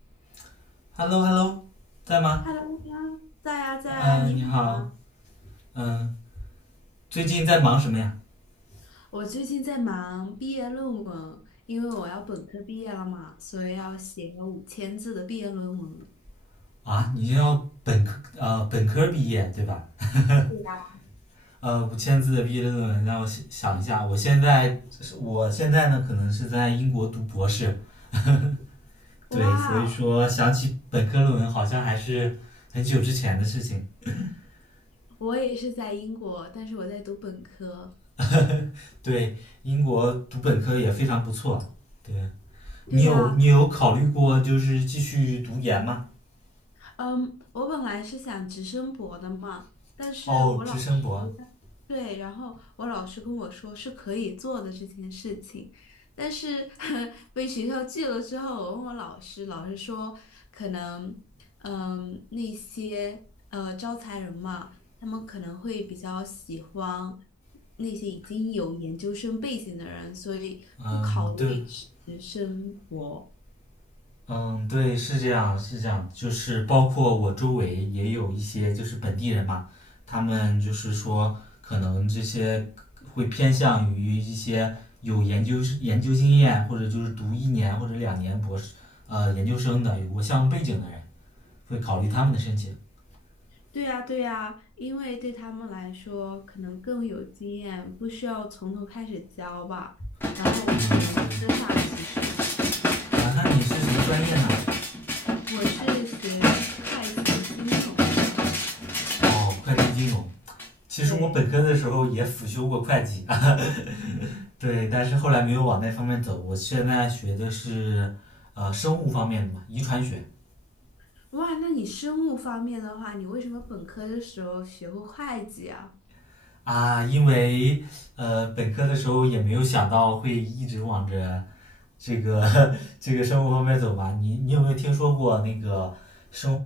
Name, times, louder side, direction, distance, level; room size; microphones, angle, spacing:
voice 1, 0.9-1.6 2.1-2.5 3.9-4.8 5.7-6.1 7.1-8.1 16.8-20.5 21.6-28.6 29.3-34.4 38.2-41.7 42.0-42.3 42.6-46.1 50.3-51.3 70.8-71.6 74.3-82.7 83.0-91.0 91.7-92.8 100.7-101.4 103.1-104.6 109.2-110.6 110.9-120.3 126.7-136.6, equal, 30° left, 0.8 m, -24 dB
voice 2, 2.4-4.9 8.9-11.4 11.7-16.0 20.5-21.0 29.3-30.0 35.2-37.9 42.9-43.3 46.8-49.6 50.0-51.3 51.9-61.2 61.6-63.2 63.5-64.7 65.0-67.1 67.8-73.2 93.7-99.9 100.4-102.4 105.2-108.4 111.0-111.4 121.3-125.9, left 3 dB, 75° left, 0.5 m, -33 dB
sound 1, 100.2-110.1 110.6-110.7, left 1 dB, 10° left, 0.3 m, -26 dB
3.7 x 2.2 x 3.8 m
head